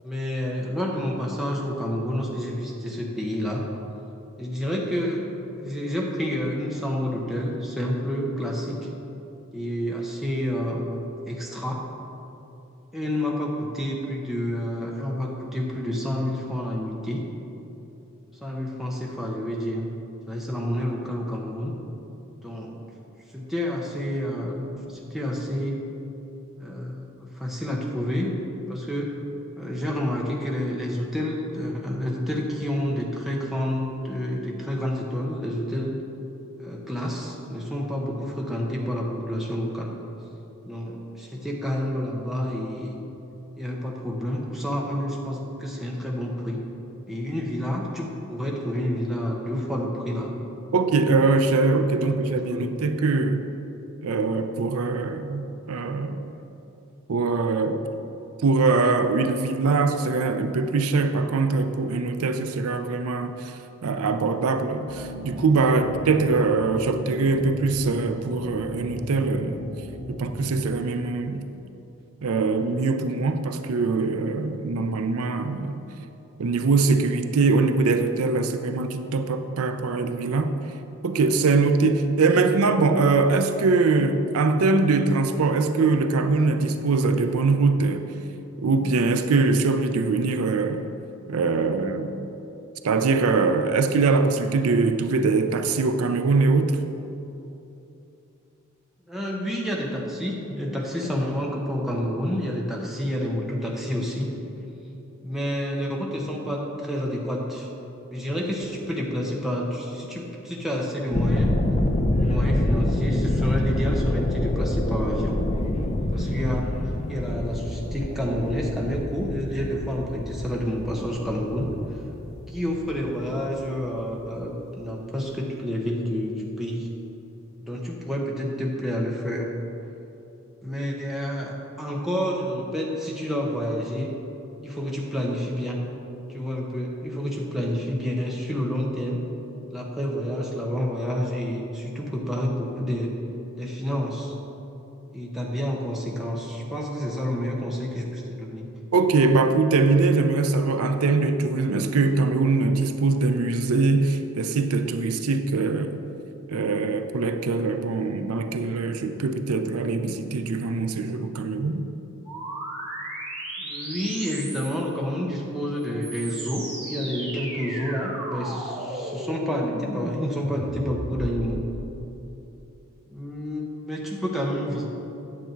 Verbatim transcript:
Mais lors de mon passage au Cameroun, lorsque j'ai visité ce pays-là, je dirais que j'ai j'ai pris euh, une chambre d'hôtel simple, classique et assez euh, extra. Et elle ne m'a pas coûté plus de, euh, elle m'a pas coûté plus de cent mille francs la nuitée. cent mille francs C F A, je veux dire. C'est la monnaie locale au Cameroun. Donc, c'était assez, euh, c'était assez euh, facile à trouver parce que euh, j'ai remarqué que les, les hôtels, euh, les hôtels qui ont des très grandes, euh, des très grandes étoiles, les hôtels euh, classe, ne sont pas beaucoup fréquentés par la population locale. Donc, j'étais calme là-bas et il n'y avait pas de problème. Pour ça, je pense que c'est un très bon prix. Et une villa, tu pourrais trouver une villa à deux fois le prix là. Ok, euh, j'ai, ok, donc j'ai bien noté que euh, pour, euh, euh, pour, euh, pour euh, une villa, ce serait un peu plus cher. Par contre, pour un hôtel, ce sera vraiment euh, abordable. Du coup, bah, peut-être euh, j'opterai un peu plus euh, pour euh, un hôtel. Euh, Je pense que ce serait même euh, mieux pour moi parce que euh, normalement, au niveau sécurité, au niveau des hôtels, c'est vraiment du top par rapport à une villa. Ok, c'est noté. Et maintenant, bon, euh, est-ce que, en termes de transport, est-ce que le Cameroun dispose de bonnes routes euh, ou bien est-ce que je suis obligé de venir, euh, euh, c'est-à-dire, euh, est-ce qu'il y a la possibilité de trouver des taxis au Cameroun et autres? Euh, oui, il y a des taxis. Les taxis, ça ne manque pas au Cameroun. Il y a des taxis, il y a des mototaxis aussi. Mais les routes ne sont pas très adéquates. Je dirais que si tu peux déplacer par, si tu, si tu as assez de moyens, de moyens financiers, ce serait l'idéal serait de te déplacer par avion. Parce qu'il y a, il y a la, la société camerounaise, Cameco, j'ai des fois emprunté ça là de mon passage au Cameroun, qui offre des voyages euh, euh, dans presque toutes les villes du, du pays. Donc tu pourrais peut-être te plaire à le faire. Mais euh, encore, je répète, si tu dois voyager, il faut que tu planifies bien. Tu vois un peu, il faut que tu planifies bien sur le long terme, l'après-voyage, l'avant-voyage et surtout préparer beaucoup des, des finances et t'habiller en conséquence. Je pense que c'est ça le meilleur conseil que je puisse te donner. Ok, bah pour terminer, j'aimerais savoir en termes de tourisme, est-ce que le Cameroun dispose des musées, des sites touristiques euh, euh, pour lesquels, bon, dans lesquels je peux peut-être aller visiter durant mon séjour au Cameroun? Oui, évidemment, le Cameroun dispose de, des zoos. Il y a des, quelques zoos là, mais ce sont pas habités par, ils ne sont pas habités par beaucoup d'animaux. Hmm, Mais tu peux quand même visiter.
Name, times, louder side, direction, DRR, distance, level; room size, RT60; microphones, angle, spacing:
voice 1, 0.0-3.7 4.4-5.3 5.6-8.8 9.5-11.9 12.9-17.3 18.4-19.8 20.3-21.7 22.4-22.8 23.3-25.8 26.6-28.4 28.7-29.1 29.6-36.0 36.6-39.9 40.7-43.0 43.6-46.6 47.1-50.3 52.0-52.7 99.1-104.3 105.2-107.7 108.1-111.5 112.2-115.4 116.1-116.7 117.1-121.7 122.5-126.9 127.6-129.5 130.6-134.1 134.6-135.8 136.3-139.2 139.7-143.1 143.6-144.3 145.1-148.7 163.6-171.6 173.1-174.9, equal, ahead, -3 dB, 1.0 m, -29 dB
voice 2, 50.7-53.5 54.0-56.3 57.1-57.8 58.4-69.6 70.1-71.4 72.2-75.8 76.4-80.5 81.0-88.1 88.6-90.9 91.3-92.3 92.8-96.8 148.9-156.0 156.5-161.8, right 3 dB, 90° right, 9 dB, 0.5 m, -22 dB
sound 1, 64.9-70.5, left 1 dB, 60° left, 1.7 m, -36 dB
sound 2, 111.1-123.7 124.0-124.3, left 1 dB, 30° left, 0.5 m, -26 dB
Rise and Fall, 162.3-164.9 165.8-171.7, right 1 dB, 25° right, 2.0 m, -35 dB
9.4 x 7.2 x 4.5 m, 2.9 s
head